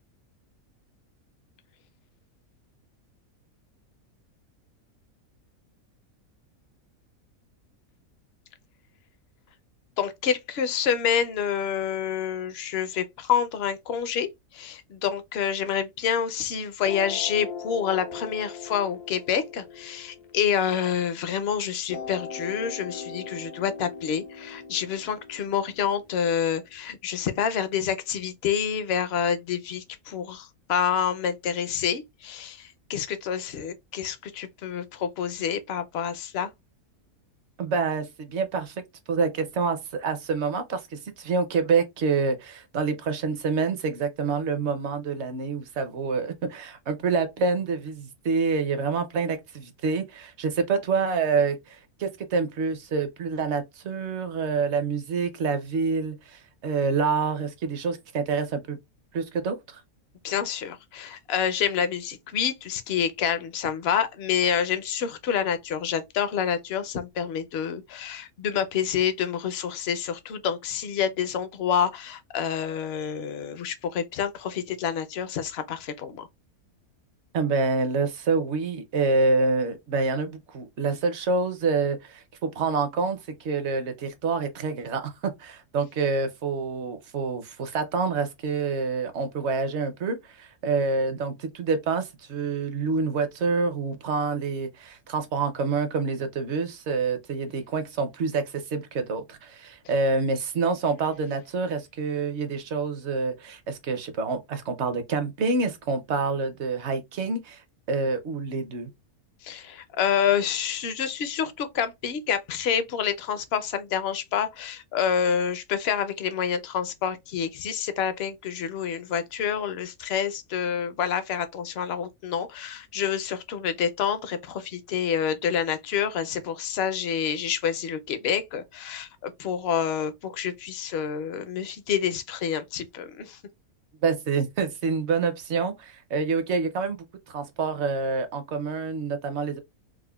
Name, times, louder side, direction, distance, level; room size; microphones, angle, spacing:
voice 1, 10.0-14.3 14.5-36.5 60.2-76.3 109.4-133.4, left 8 dB, 60° left, 0.7 m, -28 dB
sound 1, 16.8-21.2 21.9-26.8, left 5 dB, 85° left, 1.2 m, -40 dB
voice 2, 37.6-38.7 39.1-58.8 59.1-59.8 77.3-85.1 85.4-107.6 107.9-108.9 134.0-139.6, right 4 dB, 60° right, 0.8 m, -27 dB
4.8 x 2.1 x 2.3 m
omnidirectional pair, 1.6 m